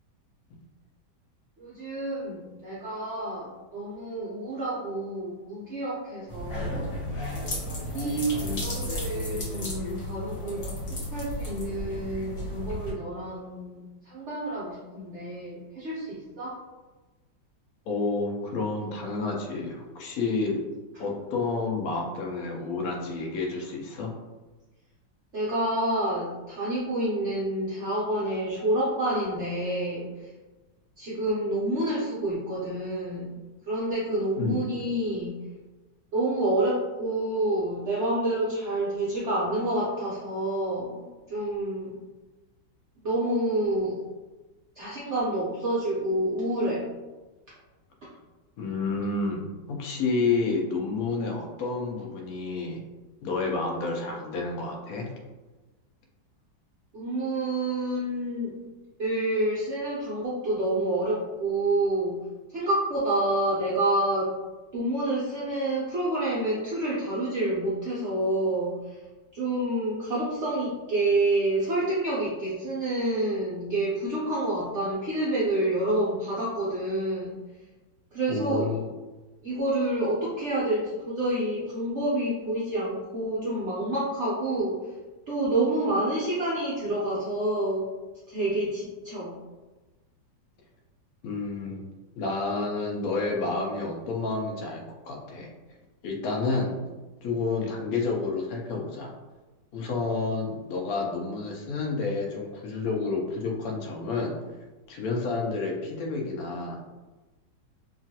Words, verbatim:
요즘 내가 너무 우울하고 무기력해서 이 감정들을 좀 다루고 극복할 수 있는 방법을 너랑 상담을 하고 싶은데 해줄 수 있어? 어, 그럼 당연하지. 혹시 어떤 마음 때문에 우울한지 얘기해 줄 수 있어? 내가 다니고 있는 대학원의 졸업반인데 지금 논문을 쓰고 있거든. 그런데 그 음, 논문이 너무 어렵고 내 맘대로 잘 되지가 않는 것 같아서 좀 너무 자신감도 없어지고 우울해. 음, 혹시 논문의 어떤 부분이 너의 마음대로 잘 안 되는 것 같아? 논문을 쓰는 방법도 너무 어렵고 생각보다 내가 논문을 쓰는 프로그램의 툴을 다루지를 못해서 좀 가독성 있게 설득력 있게 쓰는 게 부족한 것 같다는 피드백을 여러 번 받았거든. 그래서 이- 오, 이거를 어떻게 해야 될지 도저히 방법이 보이지 않고 좀 막막하고 또 너무 많은 시간이 들어가서 되게 지쳐. 음, 나는 너의 마음이 어떤 마음인지 알 것 같아. 일단은 조금 단계적으로 살펴보자. 우선 너가 논문을 쓰는데 좀 구조적으로 부족한 점은 주변 사람들의 피드백이나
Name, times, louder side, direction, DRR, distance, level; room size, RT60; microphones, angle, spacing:
voice 1, 1.6-7.0 7.9-10.7 11.1-13.8 14.1-16.6 25.3-30.1 31.0-33.3 33.6-35.4 36.1-41.9 43.0-44.0 44.8-46.8 56.9-58.5 59.0-62.2 62.5-64.3 64.7-69.0 69.3-77.3 78.1-78.8 79.4-84.7 85.3-87.8 88.3-89.4, right 1 dB, 75° right, -8 dB, 0.6 m, -28 dB
sound 1, 6.3-12.9, left 1 dB, 55° left, 1.2 m, -33 dB
voice 2, 17.9-20.5 21.0-24.1 34.4-34.7 48.6-49.4 49.7-52.8 53.2-55.1 78.3-78.8 91.2-91.8 92.2-95.5 96.0-96.7 97.2-99.1 99.7-104.4 104.9-106.8, left 3 dB, 70° left, 0 dB, 0.8 m, -29 dB
2.9 x 2.4 x 2.7 m, 1.2 s
omnidirectional pair, 2.0 m